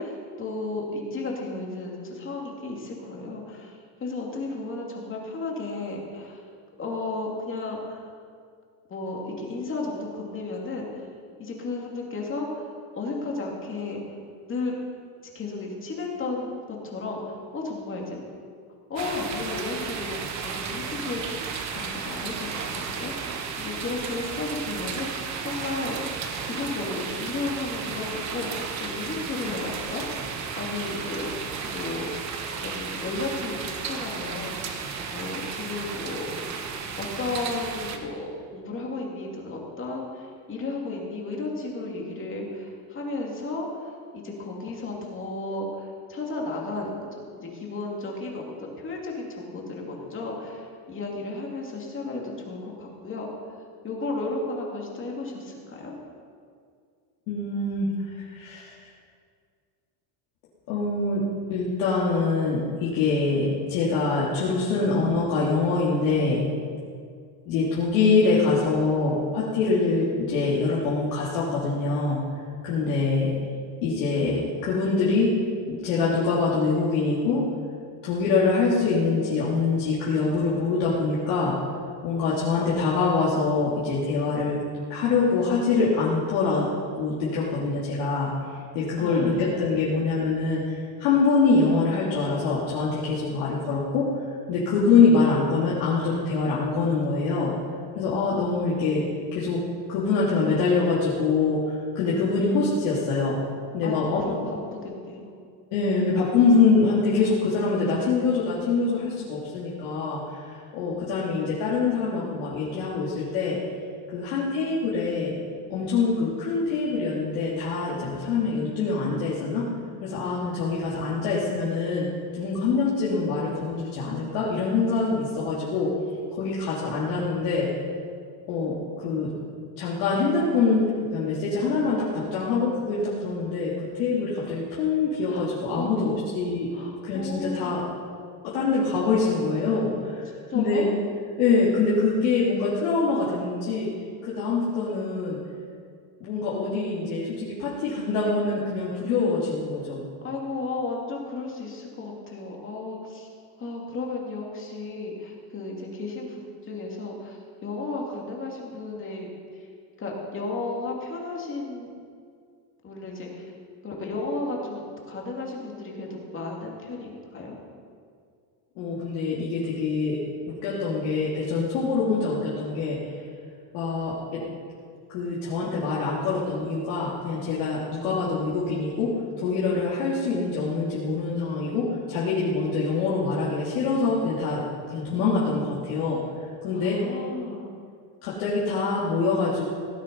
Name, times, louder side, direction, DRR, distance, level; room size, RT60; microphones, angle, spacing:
voice 1, 0.0-6.4 6.8-8.0 8.9-11.0 11.4-12.7 12.9-14.2 14.5-14.7 15.3-18.2 18.9-26.0 26.4-30.0 30.5-31.3 31.7-46.9 47.4-53.3 53.8-55.9 89.0-89.8 103.8-105.3 135.3-135.5 135.7-136.2 136.7-137.8 140.5-140.9 150.2-153.3 153.6-159.3 159.5-159.7 160.0-161.9 162.8-163.5 163.8-167.6 186.7-187.7, left 3 dB, 25° left, -1 dB, 2.7 m, -34 dB
sound 1, 19.0-38.0, right 5 dB, 35° right, 1.2 m, -34 dB
voice 2, 57.3-57.9 58.1-58.7 60.7-61.2 61.5-66.4 67.5-72.2 72.6-73.3 73.8-75.3 75.8-77.4 78.0-81.6 82.0-84.6 84.9-86.7 87.0-88.3 88.7-94.1 94.5-97.5 97.9-99.0 99.3-99.6 99.9-103.4 103.7-104.2 105.7-113.6 114.1-115.3 115.7-119.7 120.0-122.1 122.3-125.9 126.4-127.7 128.5-128.7 129.0-129.3 129.8-136.7 137.0-137.8 138.4-140.1 140.5-140.9 141.4-143.9 144.2-145.4 146.2-150.0 168.8-170.2 170.5-173.0 173.7-174.4 175.1-184.6 184.9-186.2 186.6-187.0 188.2-189.7, left 4 dB, 75° left, -8 dB, 3.0 m, -24 dB
17.5 x 9.7 x 5.4 m, 2.1 s
cardioid pair, 145°, 47 cm